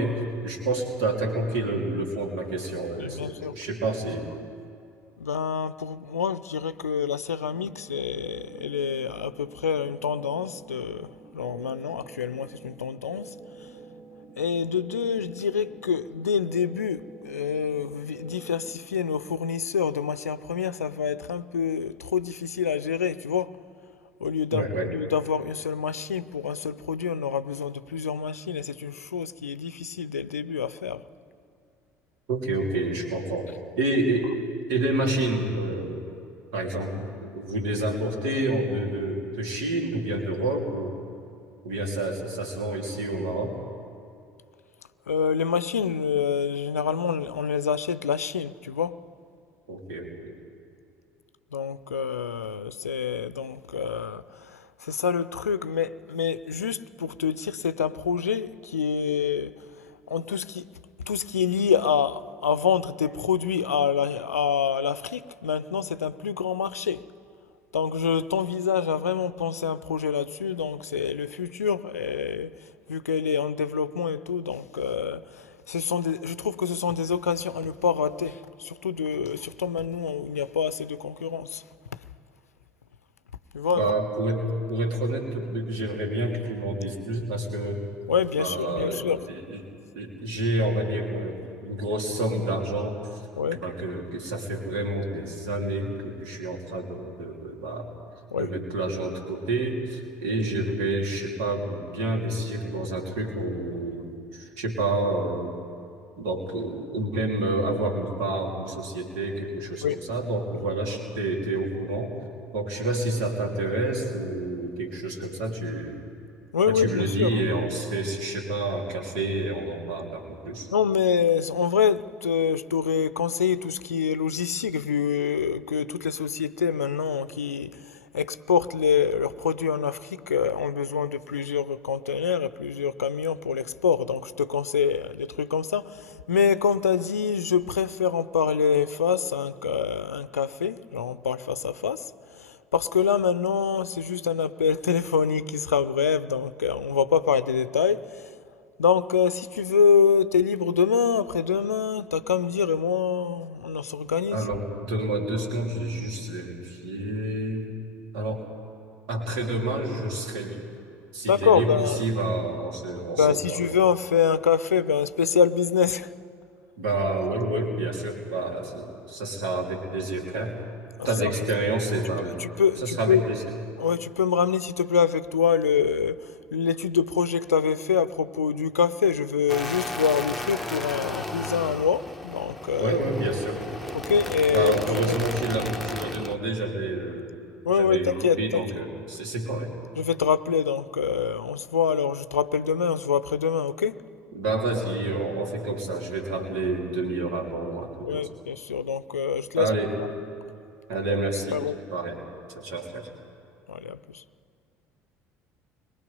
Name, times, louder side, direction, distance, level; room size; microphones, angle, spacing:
voice 1, 0.0-4.3 24.5-24.9 32.3-33.5 33.8-34.3 34.7-36.1 36.5-40.9 41.6-43.6 49.7-50.4 83.7-87.9 88.3-89.0 89.3-89.6 90.0-93.2 93.5-97.9 98.4-105.6 106.2-112.1 112.5-116.1 116.7-120.7 154.3-157.7 158.1-158.4 159.1-160.6 161.1-163.6 166.8-170.6 171.0-172.4 172.8-173.4 182.8-183.6 184.5-187.4 187.7-189.7 194.3-198.3 199.6-199.9 200.9-201.6 201.9-202.2 202.5-203.1, right 2 dB, 65° right, 3.7 m, -29 dB
voice 2, 3.0-3.5 5.2-13.4 14.4-23.6 24.2-31.0 45.1-49.0 51.5-59.6 60.1-60.7 61.1-67.1 67.7-72.6 72.9-81.6 83.5-83.9 88.1-89.3 93.4-93.6 98.3-98.5 109.8-110.0 116.5-117.4 120.7-148.3 148.8-154.5 161.3-162.1 163.2-166.2 171.0-171.3 172.4-173.2 173.8-183.0 183.9-185.2 187.6-188.6 190.0-194.1 198.0-199.7 201.5-201.8 203.7-204.2, left 7 dB, 85° left, 0.5 m, -26 dB
sound 1, 7.5-18.8, right 3 dB, 40° right, 2.3 m, -47 dB
sound 2, 179.5-186.4, left 1 dB, ahead, 1.1 m, -34 dB
30.0 x 22.5 x 5.4 m
figure-of-eight pair, 60°, 8 cm